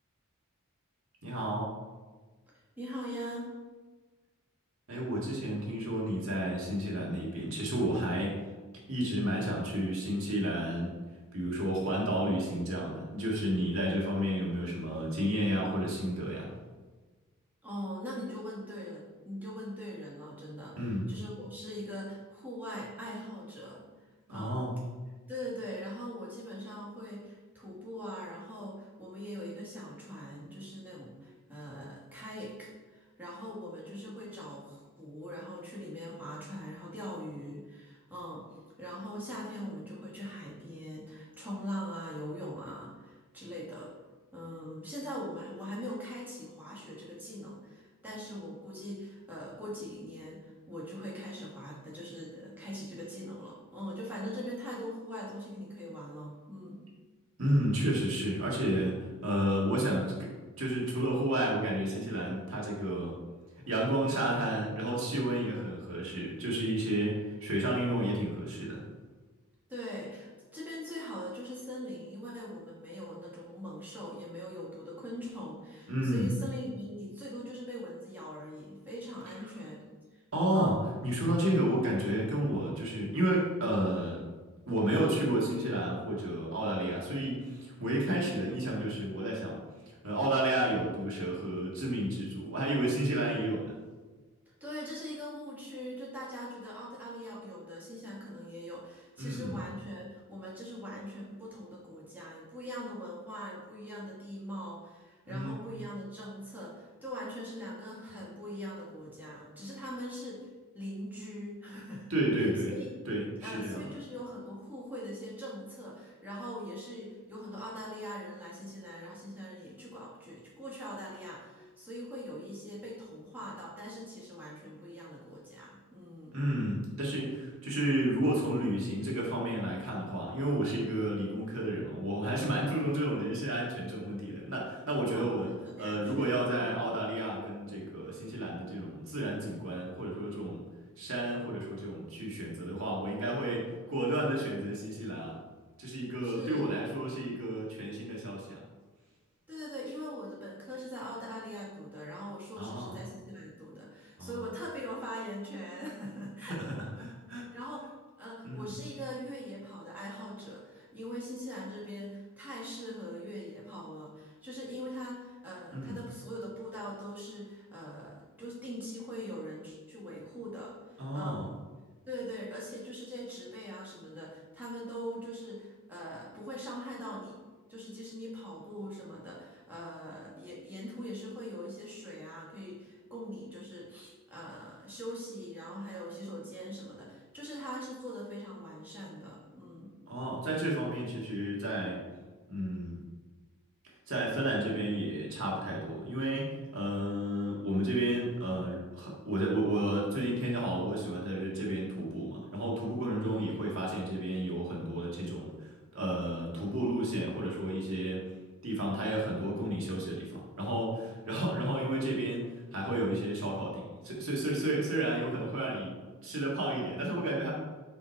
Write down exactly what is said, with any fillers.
你好。你好呀。哎，我之前听说你在新西兰那边，其实我还一直蛮想去新西兰，比如说环岛旅行这样的，就是你在这方面有没有什么经验呀，或者心得呀？哦，那你就问对了，你就问对人了，真的。就嗯。是我是一个户外爱好者。嗯，哦。对对对，然后我基本上会徒步啊，然后我们也有一个小船，就是那种呃 kayak，然后我们就是会找湖，然后去里面划船，然后钓鱼。嗯，然后夏天我们就会去海边冲浪啊、游泳啊之类的。嗯，现在我们还我还没有开启滑雪这个技能，但是我估计呃过几年我就会开始滑，呃就是呃开启这个技能了。嗯，就反正这边太多户外的东西你可以玩了。嗯。嗯，确实是，而且呃，我想就是除了户外，我感觉新西兰它这个阳光沙滩，然后气温也很合适，就是一些水上运动也挺合适的。对，这边最好的就是森林，因为我们没有那种猛兽，也没有有毒的昆虫，所以森嗯。林里面你最多就是被蚊子咬而已，非常安全。哦，嗯。你说到这个，我感觉跟我就是因为呃，我没有去过新西兰或者澳大利亚，所以我一开始的印象就是我在想，呃，澳大利亚有毒蛇和致命蜘蛛，我还以为新西兰也有呢。对，这是一个误区，就大家觉得澳大利亚有的，新西兰可能也有，其实嗯。完全我们这是完全不同的国家，有不一样的文化，有不一样的地貌，然后不一样的政策，都完全是两个很不一样的国家，只是他们是邻居。对对对所以，对，是呃，这样的。所以就是有很多互惠的一些政策，然后也是有很多澳大利亚人来新西兰，然后新西兰人也去过澳去过去澳大利亚，所以会有一些被同化到，但是其实完全不一样的国家。嗯。嗯，但是就是如果从旅行这个方面来看的话，因为我是一个理工科的人嘛，我还是蛮注重这种人身安全这种问题的。那那我觉得哦，我我也特别呃，如果要安全。在澳大利亚跟这个新西兰的这种自然景观，或者说这种山，或者说这种去选择的话，我应该会果断的选择新西兰啊。这是一个对我是。来说是一个全新的消息啊。对对对，因为我的本科是在澳大利亚读的，然后我硕士是在新西兰读的，所以我哦。特别有发言权。然后，呃，我是一嗯。个越野跑的爱好者，因为新西兰这边太适合越野跑了，就是因为它，呃，它的嗯。所有的步道都是，呃，就是定期会有人去去维护的。嗯，哦。对对，而且就是这些植被啊什么的，他们都就是呃不会伤害到你，就是即使你跑步什么的，呃沿沿途也是会有一些水啊，可以供你就是呃休息，然后还有洗手间什么的，就是它是做的非常完善的。嗯。哦，在这方面，其实在，嗯，在芬兰这边也差不太多，因为，嗯、我们这边，呃，很我在我我最近天气好了，我喜欢在这边徒步嘛，然后徒步过程中也会发现这边有很多的这种，呃，徒步路线，或者说一些地方，它有很多供你休息的地方，然后，然后，然后因为这边还会有一些烧烤店，虽虽虽虽虽然有可能会让你吃的胖一点，但是我感觉还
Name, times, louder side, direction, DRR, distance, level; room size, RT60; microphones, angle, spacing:
voice 1, 1.2-1.7 4.9-8.4 8.9-10.9 11.3-16.5 20.8-21.1 24.3-24.7 57.4-60.3 60.6-63.1 63.7-68.8 75.9-76.3 80.3-80.8 81.0-84.2 84.7-89.5 90.0-93.8 99.2-99.6 105.3-105.6 112.1-112.7 113.1-113.9 126.3-135.5 135.8-140.6 141.0-145.3 145.8-148.6 152.6-153.0 154.2-154.3 156.4-157.5 158.4-158.7 165.7-166.0 171.0-171.5 190.1-192.0 192.5-193.0 194.1-208.2 208.6-216.0 216.2-217.5, right 1 dB, 65° right, -3 dB, 1.9 m, -32 dB
voice 2, 2.8-3.5 17.6-23.9 24.3-24.7 25.3-43.9 44.3-56.8 69.7-79.8 80.1-80.2 80.5-80.8 94.6-112.1 112.4-112.9 113.4-126.4 135.1-136.9 146.2-146.7 149.5-156.8 157.4-157.9 158.2-171.6 172.1-177.4 177.7-190.0 203.3-203.5, equal, 10° right, -7 dB, 1.9 m, -42 dB
5.5 x 5.0 x 4.6 m, 1.3 s
head